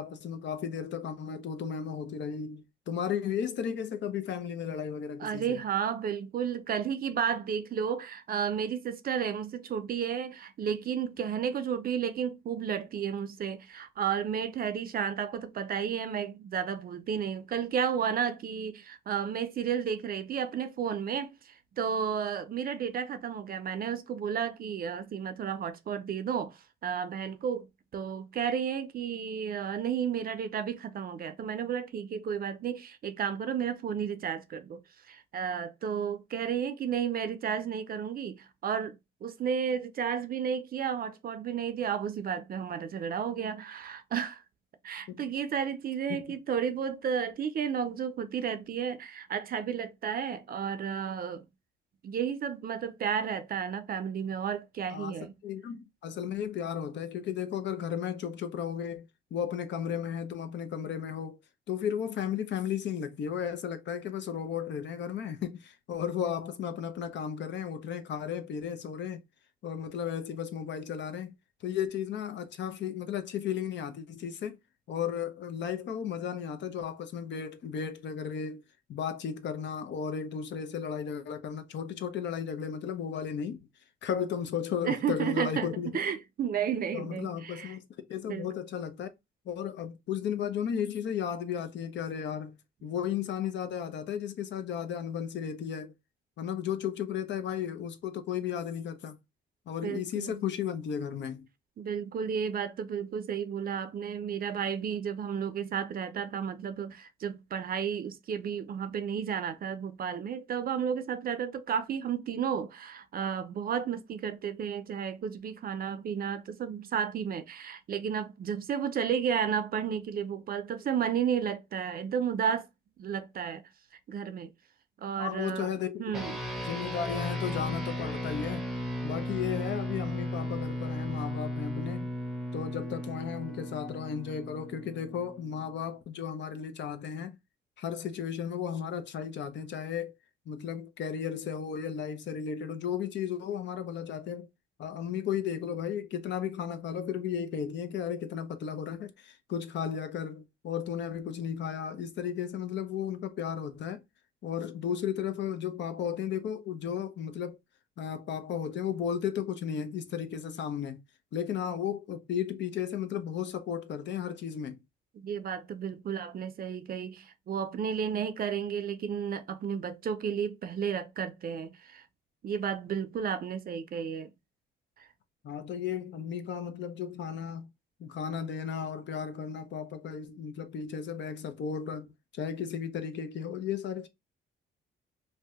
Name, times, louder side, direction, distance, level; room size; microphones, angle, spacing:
voice 1, 0.0-5.6 45.1-45.2 46.1-46.2 54.9-55.2 55.4-61.4 61.7-69.2 69.6-71.3 71.6-74.6 74.9-78.6 78.9-83.6 84.0-85.9 86.9-89.1 89.5-92.6 92.8-95.9 96.4-99.2 99.7-101.4 125.2-126.0 126.6-132.1 132.5-137.4 137.8-140.1 140.5-144.5 144.8-154.0 154.4-157.6 158.0-161.0 161.3-164.8 175.4-177.7 178.0-184.1, left 8 dB, 65° left, 0.6 m, -34 dB
voice 2, 5.2-34.8 35.1-44.4 44.8-51.4 52.0-55.3 84.9-85.7 85.9-87.8 88.3-88.5 99.8-100.4 101.8-122.7 123.0-123.7 124.1-124.5 125.0-125.7 126.0-126.4 165.1-172.0 172.4-174.3, right 7 dB, 50° right, 0.5 m, -32 dB
sound 1, 126.1-135.8, equal, ahead, 0.8 m, -36 dB
2.6 x 2.2 x 3.5 m
cardioid pair, 90°, 20 cm